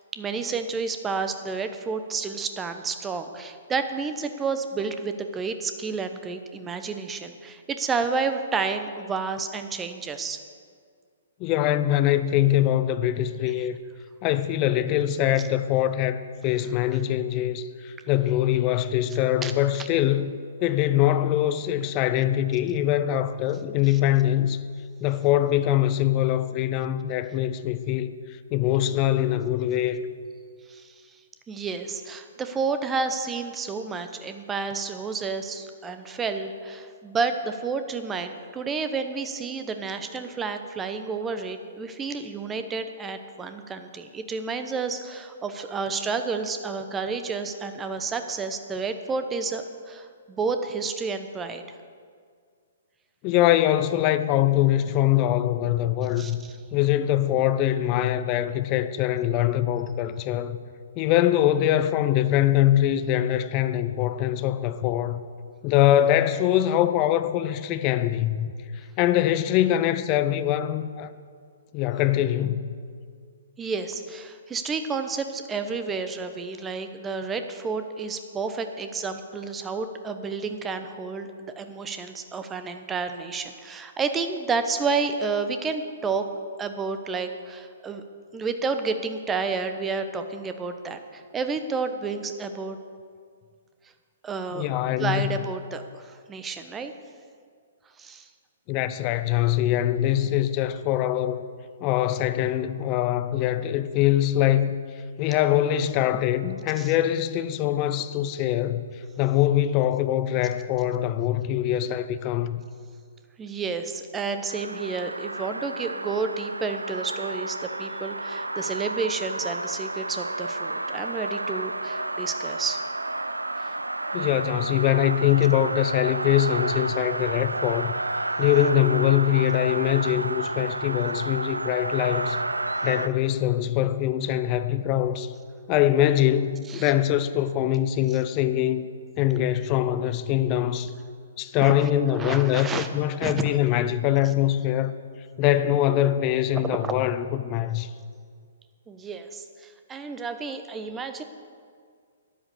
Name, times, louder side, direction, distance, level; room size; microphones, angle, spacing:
voice 1, 0.1-10.4 19.4-19.5 30.7-30.9 31.5-51.6 56.2-56.3 73.6-86.2 86.6-88.0 88.3-92.8 94.2-94.7 95.0-96.9 98.0-98.2 106.8-106.9 113.4-122.8 123.6-123.7 136.7-136.9 141.6-141.9 142.2-142.9 143.2-143.5 146.8-146.9 148.9-151.2, right 4 dB, 15° right, 1.0 m, -30 dB
voice 2, 11.4-13.8 14.2-20.3 20.6-24.6 25.0-28.1 28.5-30.0 53.2-56.4 56.7-60.6 61.0-65.2 65.6-68.5 69.0-71.1 71.7-72.7 94.5-95.4 98.7-101.5 101.8-104.7 105.2-112.6 124.1-127.9 128.4-132.4 132.8-135.3 135.7-138.9 139.2-140.9 141.4-144.9 145.4-147.9, left 12 dB, 30° left, 0.7 m, -23 dB
sound 1, 114.5-133.1, right 2 dB, 80° right, 0.4 m, -31 dB
13.0 x 10.0 x 6.9 m
figure-of-eight pair, 120°, 0 cm